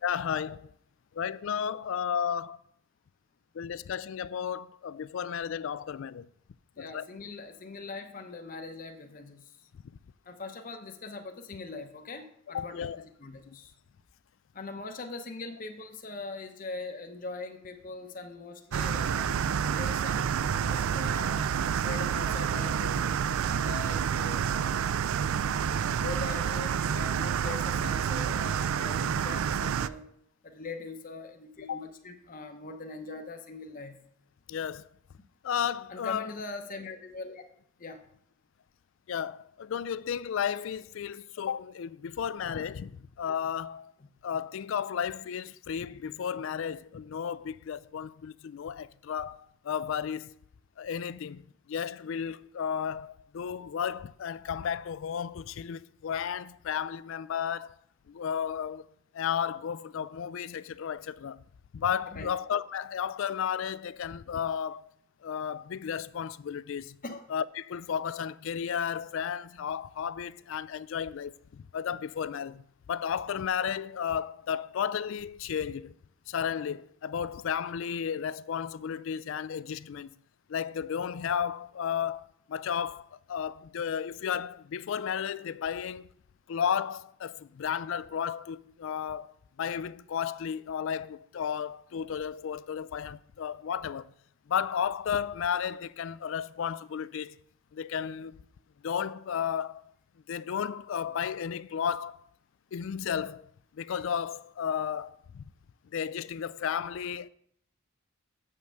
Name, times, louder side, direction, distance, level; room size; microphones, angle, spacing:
voice 1, 0.0-0.7 1.1-2.6 3.5-6.3 6.8-7.1 12.5-13.0 31.7-31.8 34.5-34.9 35.4-36.3 39.1-43.9 44.2-50.3 50.8-51.4 51.7-57.7 58.1-58.9 59.1-61.4 61.7-64.9 65.2-67.0 67.3-72.6 72.9-75.9 76.3-80.1 80.5-86.1 86.5-89.3 89.6-94.1 94.5-97.4 97.7-98.4 98.8-99.8 100.3-102.2 102.7-103.5 103.8-105.4 105.9-107.3, left 8 dB, 60° left, 0.3 m, -33 dB
voice 2, 6.8-9.4 10.2-12.8 13.2-13.7 14.5-19.4 19.8-23.1 23.5-24.9 25.9-30.0 30.4-34.0 35.9-37.4 37.8-38.0 44.0-44.1 45.9-46.0 62.1-62.3 67.0-67.2 103.8-103.9, left 3 dB, 40° left, 0.8 m, -41 dB
sound 1, 18.7-29.9, right 8 dB, 70° right, 0.3 m, -29 dB
7.9 x 5.5 x 6.3 m
head